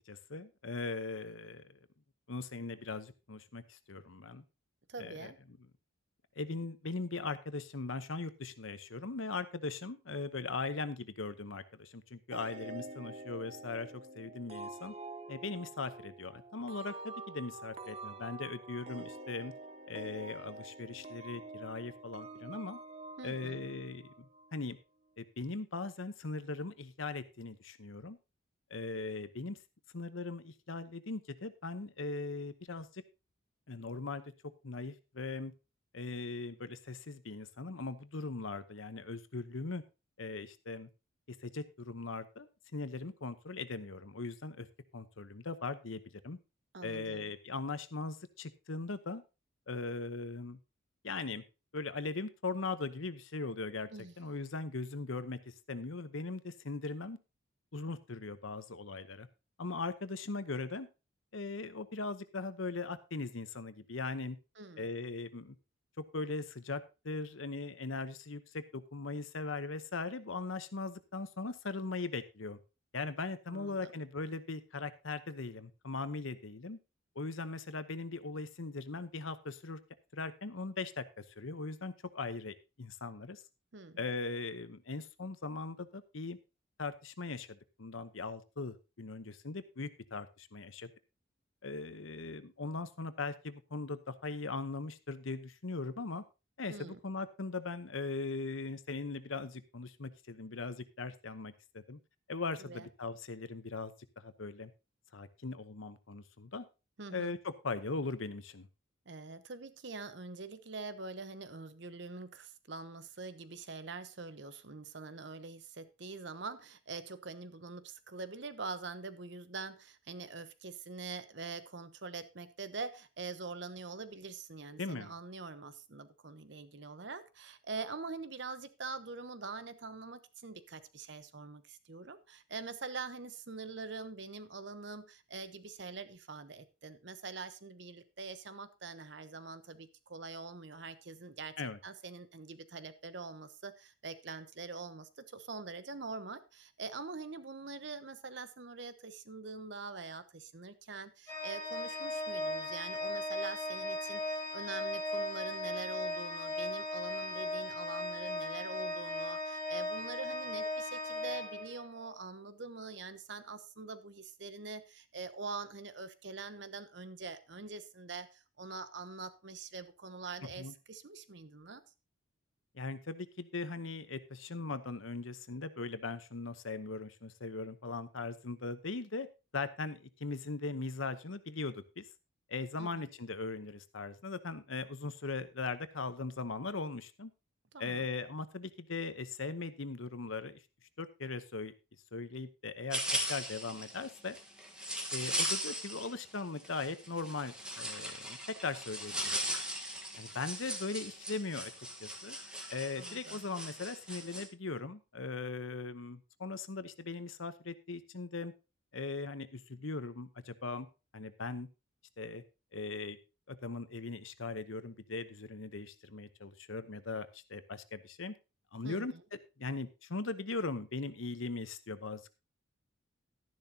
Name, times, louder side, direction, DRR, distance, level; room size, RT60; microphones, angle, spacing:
voice 1, 0.1-1.8 2.3-4.4 5.0-5.3 6.4-14.9 15.3-19.5 19.9-22.8 23.2-24.8 25.2-28.2 28.7-29.6 29.9-33.0 33.7-34.2 34.6-35.5 35.9-39.8 40.2-40.9 41.3-44.7 44.9-46.4 46.8-49.2 49.7-50.6 51.0-51.4 51.7-53.9 54.2-55.4 55.7-57.2 57.7-59.3 59.6-60.9 61.3-64.4 64.8-65.5 66.0-72.6 72.9-76.8 77.2-79.8 80.1-83.4 84.0-86.4 86.8-90.9 91.6-96.2 96.6-102.0 102.3-104.7 105.1-106.6 107.1-108.7 124.8-125.1 141.6-141.8 170.6-170.7 172.7-179.3 179.5-182.0 182.5-187.3 187.8-190.6 191.0-191.7 192.1-193.0 193.3-194.4 195.1-199.3 200.2-201.7 202.0-202.4 202.7-208.5 208.9-210.9 211.1-211.7 212.2-212.4 212.7-213.2 213.5-218.3 218.7-219.1 219.6-222.4, left 3 dB, 80° left, 13 dB, 0.9 m, -39 dB
voice 2, 4.9-5.4 23.2-23.6 46.7-47.3 53.9-54.1 64.6-64.9 73.5-73.9 83.7-84.0 96.7-97.0 102.6-102.9 107.0-107.3 109.1-141.6 141.8-171.8 182.8-183.1 187.7-188.1 203.0-203.4 218.8-219.2, right 4 dB, 60° right, 12 dB, 0.9 m, -44 dB
sound 1, 12.3-24.7, right 2 dB, 30° right, 0.7 m, -47 dB
Organ, 151.3-162.1, left 1 dB, 15° left, 1.9 m, -37 dB
sound 2, 192.9-196.3 196.6-204.5, equal, 5° right, 1.3 m, -38 dB
12.5 x 10.5 x 2.8 m, 0.28 s
head